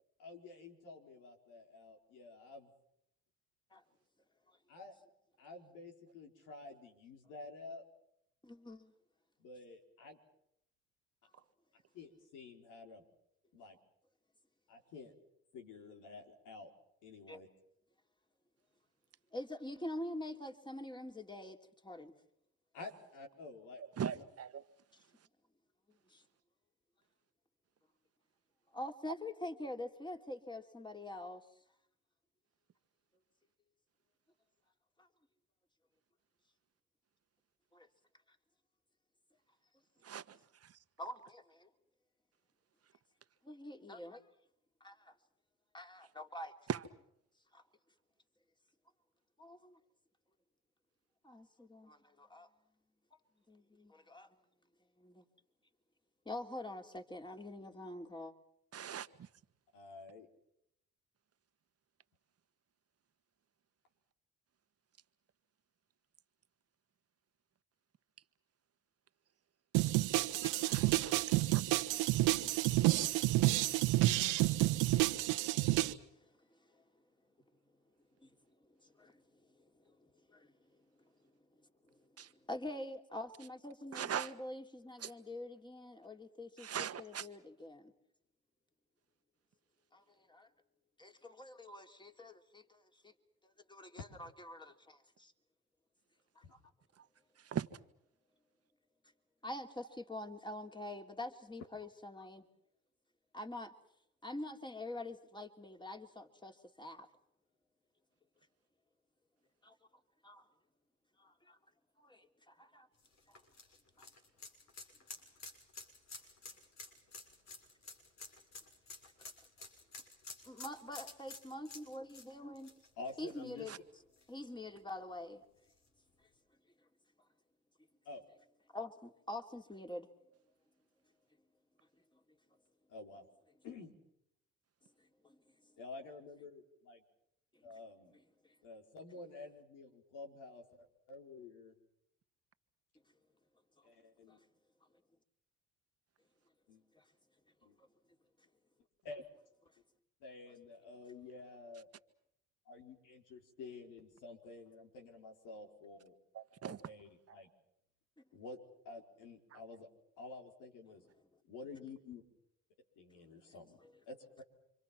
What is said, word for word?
Oh yeah, he told me about that, Al. Yeah, I've I I've basically tried to use that app, mm-hmm. but I I can't seem how to like I can't figure that out anyway. It's you can only make like so many rooms a day. It's retarded. I I know like like. Also, after we take care of this, we gotta take care of somebody else. Who hit you? Uh, uh, no bite. Oh, so you wanna go up? You wanna go up? Y'all hold on a second. I'm getting a phone call. Alright. Okay, Austin, my question is, do you believe she's not going to do it again, or do you think she's just going to do it again? I mean, I, it's completely what she said. If she, does, if she doesn't do it again, then I'll give her another chance. I don't trust people on L M K, but that's just me personally. I'm not, I'm not saying everybody's like me, but I just don't trust this app. But Face Monkey, what are you doing? Awesome. He's muted. He's muted, by the way. Oh. Austin, Austin's muted. Oh wow. Yeah, like I remember, like um, uh, someone added me on Clubhouse earlier, and. and saying that, oh yeah, are you interested in something? And I'm thinking to myself, well, okay, like, what? I, and I was, all I was thinking was, what are you investing in or something? That's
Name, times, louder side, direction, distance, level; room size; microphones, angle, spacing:
voice 1, 0.2-2.7 4.7-4.9 5.4-7.8 9.4-10.2 11.9-13.0 13.5-13.8 14.7-15.1 15.5-16.7 17.0-17.5 22.7-24.2 59.7-60.3 93.9-94.1 96.4-96.5 123.0-123.7 128.0-128.2 132.9-133.3 133.6-133.9 135.8-137.0 137.6-138.2 138.6-141.7 143.8-144.4 146.7-146.8 147.6-147.8 149.0-149.2 150.2-151.9 152.7-156.2 156.6-157.5 158.3-158.6 158.8-159.9 160.2-161.0 161.5-162.2 163.0-163.8 164.1-164.2, left 3 dB, 75° left, 4.8 m, -50 dB
voice 2, 8.4-8.9 17.3-17.4 19.3-21.6 21.8-22.1 26.1-26.2 28.7-31.4 35.0-35.1 37.7-37.9 38.3-38.4 41.0-41.7 43.4-44.2 44.8-45.2 45.7-46.5 47.5-47.6 49.4-49.8 51.2-52.5 53.5-54.3 55.0-55.2 56.3-58.3 70.4-70.7 72.8-73.2 73.5-73.6 73.9-75.2 75.7-75.8 76.1-76.8 78.2-78.3 78.7-80.8 81.2-81.3 81.8-87.9 89.9-90.5 91.0-93.1 93.4-95.3 96.4-96.6 99.4-102.4 103.3-103.7 104.2-107.1 109.6-109.8 110.2-110.5 111.2-111.6 112.0-112.9 113.3-113.4 114.0-114.1 120.4-122.7 123.2-123.8 124.3-125.4 126.2-126.3 128.7-130.1 135.0-135.6 137.5-137.6 138.4-138.6 144.3-144.4 146.9-147.0 147.8-147.9 163.1-163.5 163.8-163.9, left 1 dB, 15° left, 3.4 m, -46 dB
voice 3, 23.8-24.6 40.0-40.4 46.7-46.8 58.7-59.1 70.7-71.6 82.2-82.3 83.9-84.3 85.0-85.1 86.6-87.3 97.5-97.7 123.7-123.8 156.3-156.8, right 8 dB, 50° right, 1.5 m, -39 dB
sound 1, 69.7-75.9, right 18 dB, 80° right, 1.4 m, -30 dB
sound 2, 113.0-123.8 124.1-124.2 125.7-125.8, left 4 dB, 55° left, 6.4 m, -51 dB
28.5 x 25.5 x 6.0 m
supercardioid pair, 65°, 31 cm